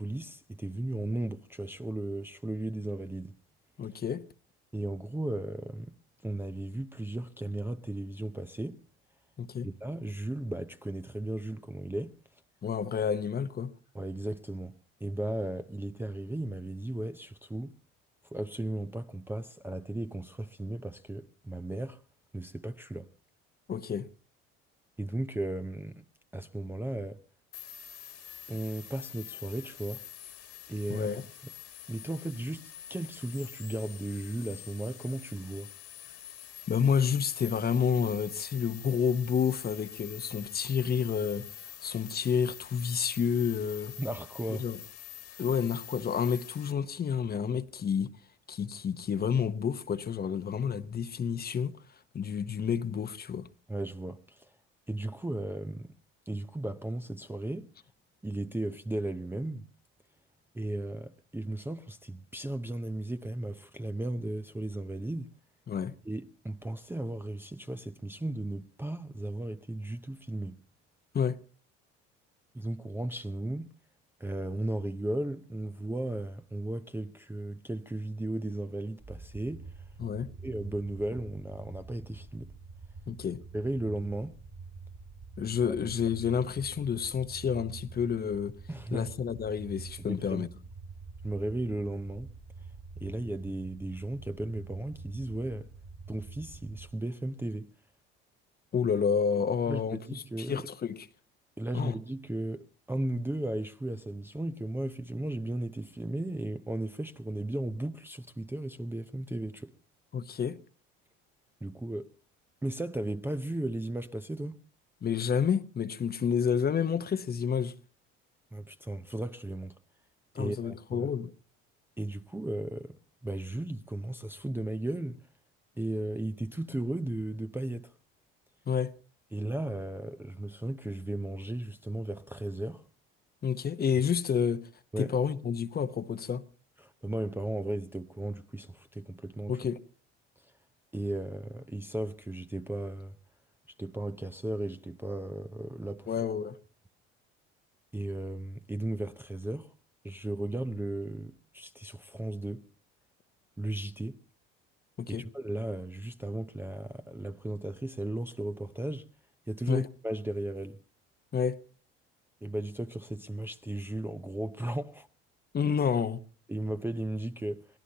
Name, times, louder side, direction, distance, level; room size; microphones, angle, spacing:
voice 1, 0.0-3.3 4.7-5.9 6.2-8.8 9.6-12.1 13.9-14.8 15.0-17.7 18.3-22.0 22.3-23.1 25.0-26.0 26.3-27.2 28.5-30.0 30.7-31.1 31.9-35.7 44.0-44.7 53.7-54.5 54.9-55.9 56.3-57.7 58.2-59.6 60.5-65.3 66.0-70.6 72.5-73.7 74.2-79.7 80.4-82.5 83.5-84.3 88.7-89.1 90.0-90.5 91.2-92.3 93.0-95.7 96.1-97.7 99.7-100.6 101.6-109.7 111.6-112.1 112.6-114.6 118.5-119.7 120.4-121.1 122.0-123.0 123.2-125.2 125.8-127.9 129.3-132.8 134.9-135.1 136.8-139.6 140.9-143.2 143.8-146.1 147.9-149.7 150.0-152.7 153.6-154.2 155.1-159.1 159.5-160.8 162.4-165.1 166.5-167.7, right 1 dB, 10° right, 0.6 m, -35 dB
voice 2, 3.8-4.3 9.4-9.7 12.6-13.7 23.7-24.1 30.9-31.2 36.7-41.5 41.8-43.9 44.6-44.8 45.4-48.1 48.5-51.7 52.1-53.5 65.7-65.9 71.1-71.4 80.0-80.3 83.1-83.4 85.4-88.5 88.9-90.5 98.7-101.1 101.7-101.9 110.1-110.6 115.0-117.7 120.3-121.3 128.7-128.9 133.4-134.7 135.0-136.4 139.5-139.8 146.1-146.6 155.0-155.3 159.7-159.9 161.3-161.6 165.5-166.2, left 7 dB, 35° left, 0.9 m, -29 dB
sound 1, 27.5-46.7, left 11 dB, 60° left, 1.8 m, -47 dB
sound 2, 79.0-96.9, right 4 dB, 30° right, 1.6 m, -47 dB
24.0 x 16.5 x 2.8 m
supercardioid pair, 80°, 29 cm